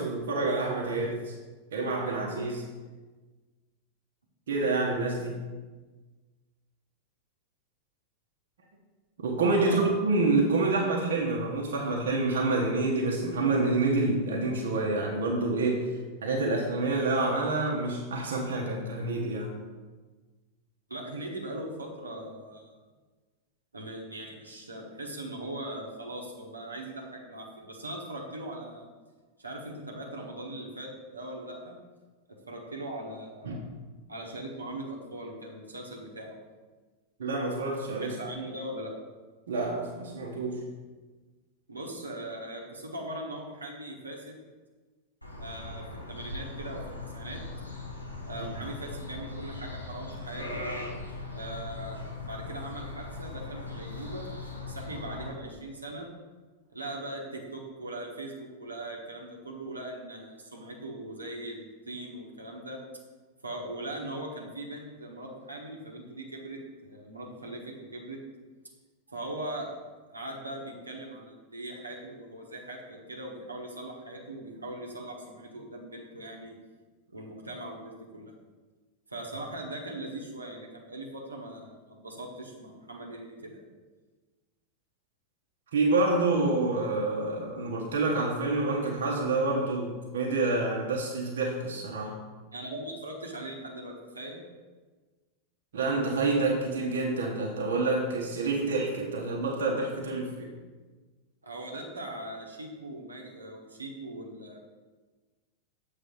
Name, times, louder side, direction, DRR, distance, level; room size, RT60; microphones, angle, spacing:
voice 1, 0.0-1.4 1.7-2.6 4.5-5.4 9.2-15.9 16.2-19.5 33.4-33.5 37.2-38.2 39.5-40.8 48.6-48.7 85.7-92.2 95.7-100.5, right 3 dB, 60° right, -2 dB, 1.2 m, -28 dB
voice 2, 20.9-22.8 23.7-28.9 29.4-31.8 32.5-33.7 34.1-36.4 38.0-38.9 41.7-44.4 45.3-46.8 47.1-47.4 48.2-50.7 51.3-54.3 54.7-56.1 56.7-62.8 63.4-68.2 69.1-69.7 70.1-76.6 77.1-78.3 79.1-83.6 92.5-94.4 101.4-104.6, right 1 dB, 80° right, -2 dB, 1.2 m, -40 dB
sound 1, 45.2-55.3, left 2 dB, 85° left, 1.1 m, -39 dB
7.7 x 3.9 x 5.3 m, 1.3 s
figure-of-eight pair, 90°, 0 cm